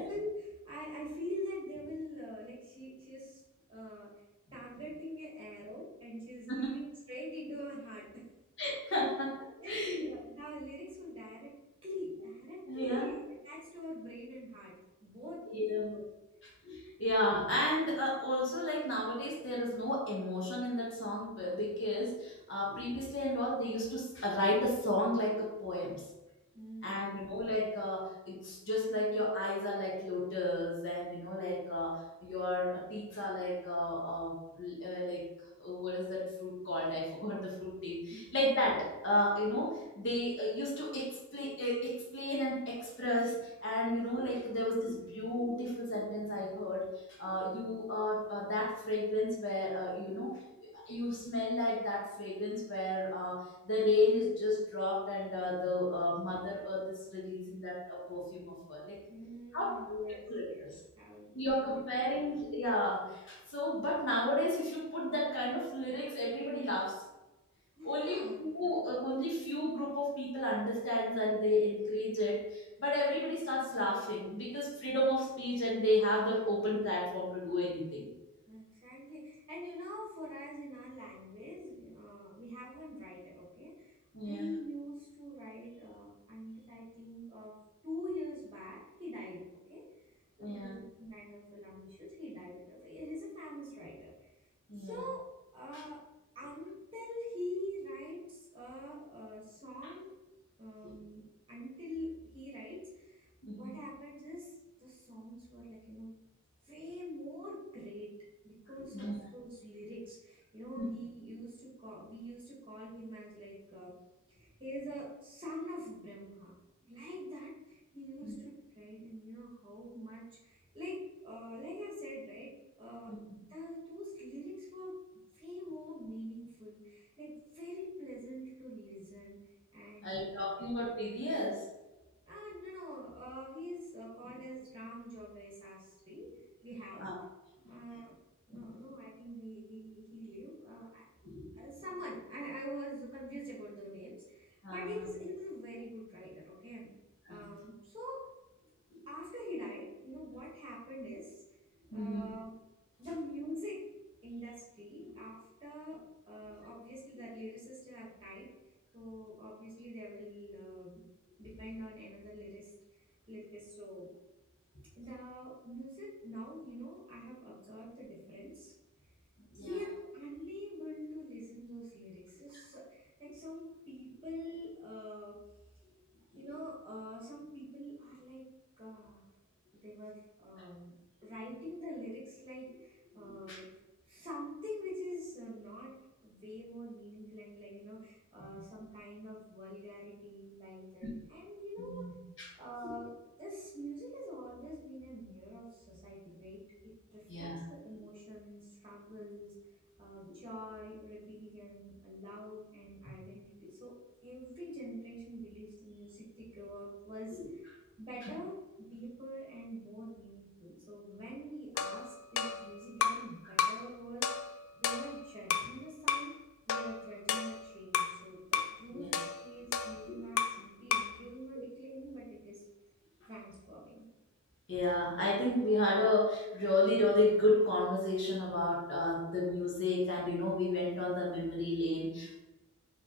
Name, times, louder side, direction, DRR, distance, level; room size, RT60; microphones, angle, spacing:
voice 1, 0.0-3.4 3.7-4.1 4.5-8.3 9.5-11.5 11.8-14.7 15.0-15.4 15.7-16.0 26.5-27.3 38.1-38.3 59.1-62.3 67.8-68.4 78.5-84.0 84.2-87.5 87.8-89.4 89.7-89.8 90.4-94.1 94.8-95.2 95.5-96.0 96.3-100.1 100.6-103.3 103.6-104.5 104.8-106.1 106.7-108.1 108.4-113.9 114.4-116.5 116.8-122.5 122.8-123.1 123.5-124.9 125.3-129.4 129.7-130.6 132.3-136.3 136.6-137.0 137.7-138.2 138.5-141.0 141.6-146.9 147.3-148.2 149.1-151.4 151.9-152.5 153.0-153.8 154.2-156.0 156.3-158.5 158.9-161.0 161.4-162.7 163.3-164.1 165.0-168.7 169.6-175.4 176.3-178.4 178.8-179.3 179.7-180.9 181.2-183.7 184.1-185.9 186.2-192.0 192.6-193.1 193.4-199.5 200.0-203.9 204.2-207.7 208.0-214.3 214.8-216.3 216.7-219.1 219.4-222.6 223.2-224.1, equal, 25° right, -6 dB, 1.4 m, -46 dB
voice 2, 8.6-10.1 12.7-13.1 15.5-15.9 16.6-26.0 26.8-35.2 35.6-46.9 47.2-50.3 50.7-59.0 59.5-60.8 61.3-67.0 67.8-78.1 84.1-84.5 90.4-90.8 94.7-95.0 95.7-95.8 103.4-103.6 108.9-109.1 110.8-110.9 118.2-118.3 123.1-123.2 130.0-131.6 137.0-137.2 138.5-138.7 141.2-141.6 144.6-145.1 147.3-147.4 148.9-149.0 151.9-152.3 155.0-155.1 169.5-169.7 183.2-183.6 188.4-188.5 191.8-192.5 192.8-192.9 197.3-197.6 207.3-207.5 218.9-219.1 220.1-220.2 224.7-232.4, left 1 dB, 55° left, -3 dB, 1.3 m, -33 dB
sound 1, 211.8-213.3 213.6-213.9 214.2-215.7 216.1-216.3 216.7-218.2 218.5-218.8 219.1-220.7 220.9-221.2, left 7 dB, 75° left, 0.3 m, -34 dB
4.5 x 3.4 x 3.0 m, 1.0 s
head